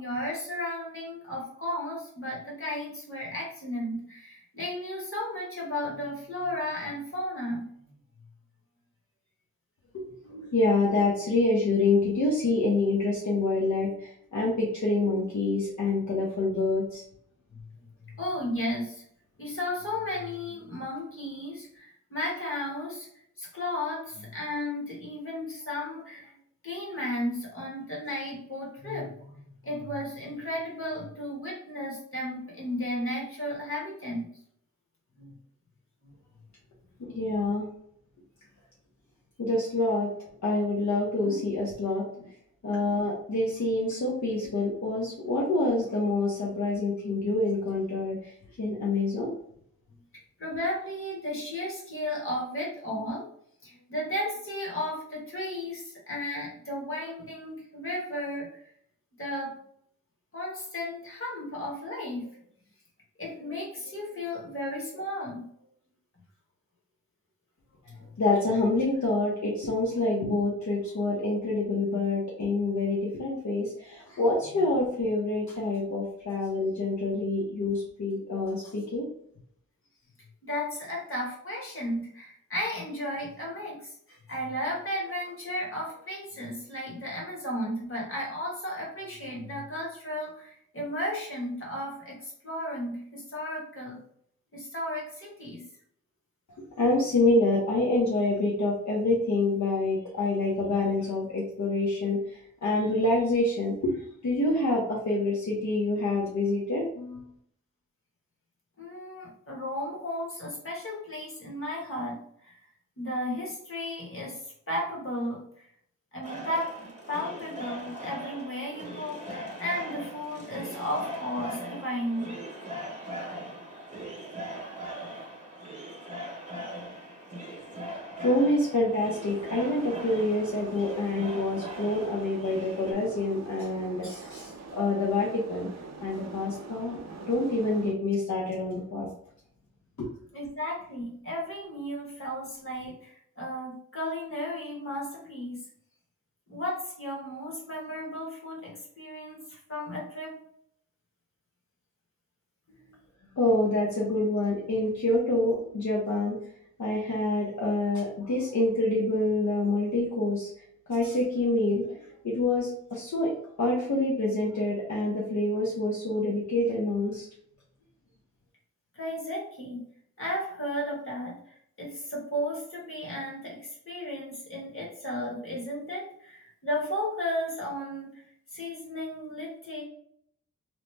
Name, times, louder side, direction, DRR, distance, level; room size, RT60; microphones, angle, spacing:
voice 1, 0.0-7.6 17.5-17.6 18.2-19.0 19.4-23.1 23.4-26.4 26.6-34.2 35.2-35.4 50.4-53.2 53.6-58.5 59.2-59.6 60.3-62.4 63.2-65.4 67.9-68.1 80.4-94.0 94.5-95.6 108.8-112.5 113.0-114.4 114.7-115.7 116.1-116.8 117.1-122.3 140.3-145.6 146.5-150.4 168.9-169.8 170.2-178.2 178.5-179.8, left 1 dB, 45° left, -4 dB, 1.3 m, -34 dB
voice 2, 9.9-17.0 37.0-37.7 39.4-40.1 40.4-42.3 42.6-48.3 48.6-49.3 68.2-79.1 96.8-107.2 128.2-135.7 136.0-137.0 137.3-139.1 140.0-140.1 153.4-156.4 156.8-160.5 160.9-162.0 162.2-163.3 163.6-167.3, left 2 dB, 65° left, -4 dB, 0.7 m, -27 dB
sound 1, 116.2-132.9, equal, 25° right, 0.9 m, -40 dB
sound 2, 129.2-137.9, right 4 dB, 60° right, 0.5 m, -44 dB
3.0 x 2.0 x 3.1 m, 0.67 s
wide cardioid pair, 60°, 30 cm